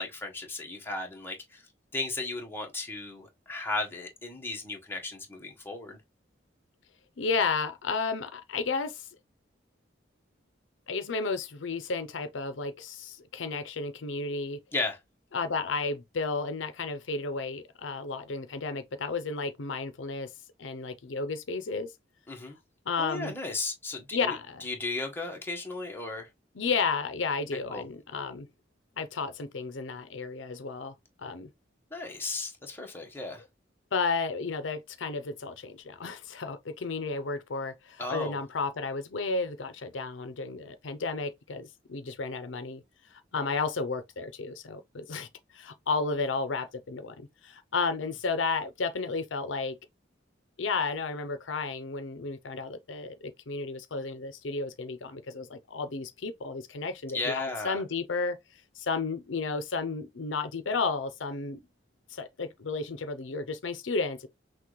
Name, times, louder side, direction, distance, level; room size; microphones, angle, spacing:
voice 1, 0.0-1.7 1.9-6.0 14.7-15.0 22.3-22.6 23.0-24.3 24.6-26.3 27.7-27.8 31.9-33.4 38.0-38.4 57.1-57.8, left 2 dB, 10° left, 1.2 m, -35 dB
voice 2, 7.2-9.1 10.9-14.6 15.3-20.3 20.6-21.9 22.9-23.3 24.1-24.6 26.5-28.5 29.0-31.5 33.9-42.8 43.3-45.3 45.5-49.8 50.6-58.4 58.8-61.6 62.1-64.3, left 4 dB, 80° left, 0.6 m, -32 dB
5.9 x 2.4 x 3.1 m
head